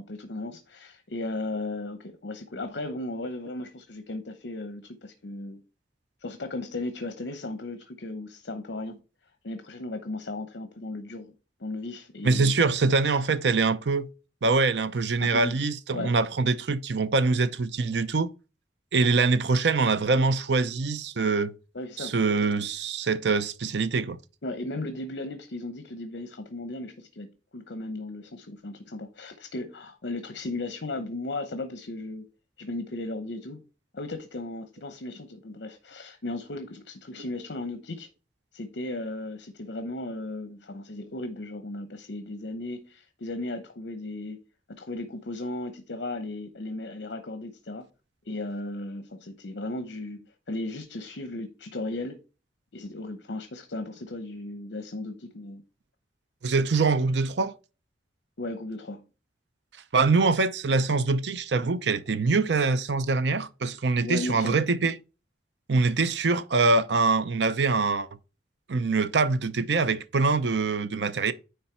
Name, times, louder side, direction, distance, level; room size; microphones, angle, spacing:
voice 1, 0.0-5.6 6.2-9.0 9.4-11.3 11.6-12.5 13.1-13.2 15.2-15.6 15.9-16.1 21.7-22.2 24.4-27.3 27.5-32.3 32.6-33.6 33.9-38.1 38.5-44.4 44.7-47.9 48.3-52.2 52.7-55.6 58.4-59.1 64.0-64.8, left 2 dB, 70° left, 0.8 m, -36 dB
voice 2, 12.2-14.1 14.4-18.3 18.9-21.5 22.0-24.2 56.4-57.6 59.9-65.0 65.7-68.1 68.7-71.3, right 4 dB, 70° right, 0.6 m, -24 dB
9.6 x 3.4 x 4.5 m
head